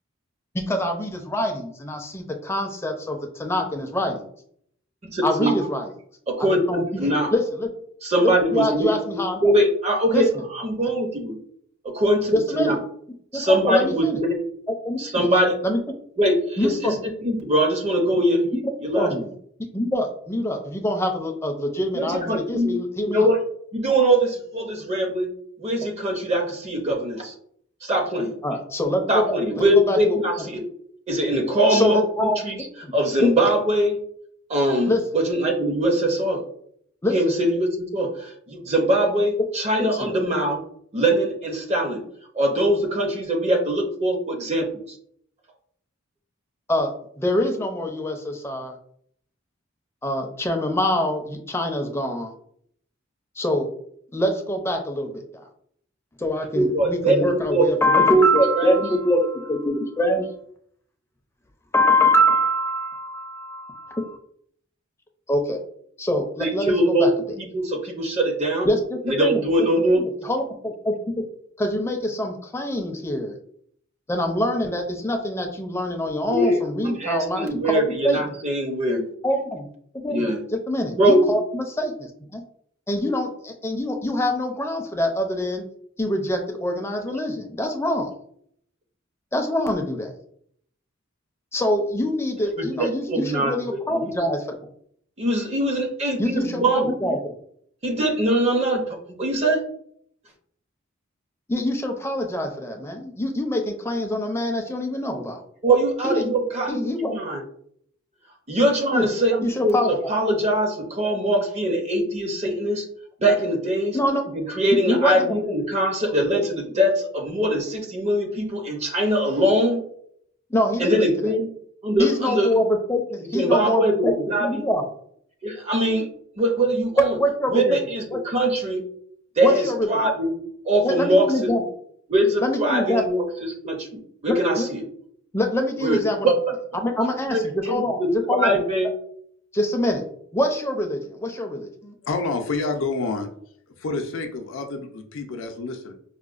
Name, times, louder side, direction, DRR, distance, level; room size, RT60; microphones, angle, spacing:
voice 1, 0.5-4.3 5.2-5.9 6.4-7.0 7.3-7.7 8.2-9.5 10.1-10.2 12.3-12.8 13.3-14.2 14.7-15.3 15.6-15.8 16.6-17.0 19.0-19.3 19.7-23.3 28.4-30.2 31.7-32.9 33.2-33.3 34.9-35.0 37.0-37.2 39.8-40.1 46.7-48.8 50.0-52.3 53.4-53.7 54.1-55.4 56.2-60.3 61.7-64.2 65.3-65.6 66.0-67.1 68.6-69.4 70.0-71.2 71.6-73.3 74.1-78.3 79.2-79.7 79.9-80.2 80.7-82.4 82.9-85.6 86.0-88.2 89.3-90.1 91.5-94.5 96.2-97.2 101.5-105.4 106.0-106.2 106.7-107.1 108.9-109.1 109.4-109.9 113.9-114.2 114.9-115.5 120.5-121.1 122.0-124.1 124.4-124.9 127.0-127.8 128.1-128.2 129.4-129.9 130.8-131.6 132.4-133.0 134.6-134.7 135.3-136.3 136.7-138.5 139.5-140.0 140.3-141.9, left 1 dB, 15° left, 3 dB, 0.5 m, -24 dB
voice 2, 5.1-5.6 6.3-7.3 8.0-11.4 11.9-12.8 13.3-14.4 15.0-15.6 16.2-18.5 18.8-19.2 21.9-23.4 23.7-25.3 25.6-27.3 27.8-28.4 29.1-30.7 31.1-32.7 32.9-34.0 34.5-36.4 37.1-40.6 40.9-42.0 42.3-45.0 56.5-57.7 58.2-58.3 58.5-58.7 66.4-68.7 69.0-70.0 76.3-79.1 80.1-80.4 81.0-81.2 92.6-93.5 93.9-94.1 95.2-96.9 97.8-99.6 105.6-107.4 108.5-112.8 113.2-114.0 114.3-119.8 120.8-121.5 121.8-122.5 123.3-124.7 125.4-126.1 126.4-127.2 127.5-128.8 129.4-130.4 130.7-131.3 132.1-134.8 135.8-136.3 137.3-138.9, right 1 dB, 35° right, 3 dB, 0.6 m, -22 dB
voice 3, 142.0-143.3 143.8-145.9, left 3 dB, 70° left, 4 dB, 0.5 m, -28 dB
4.9 x 2.1 x 2.4 m, 0.65 s
head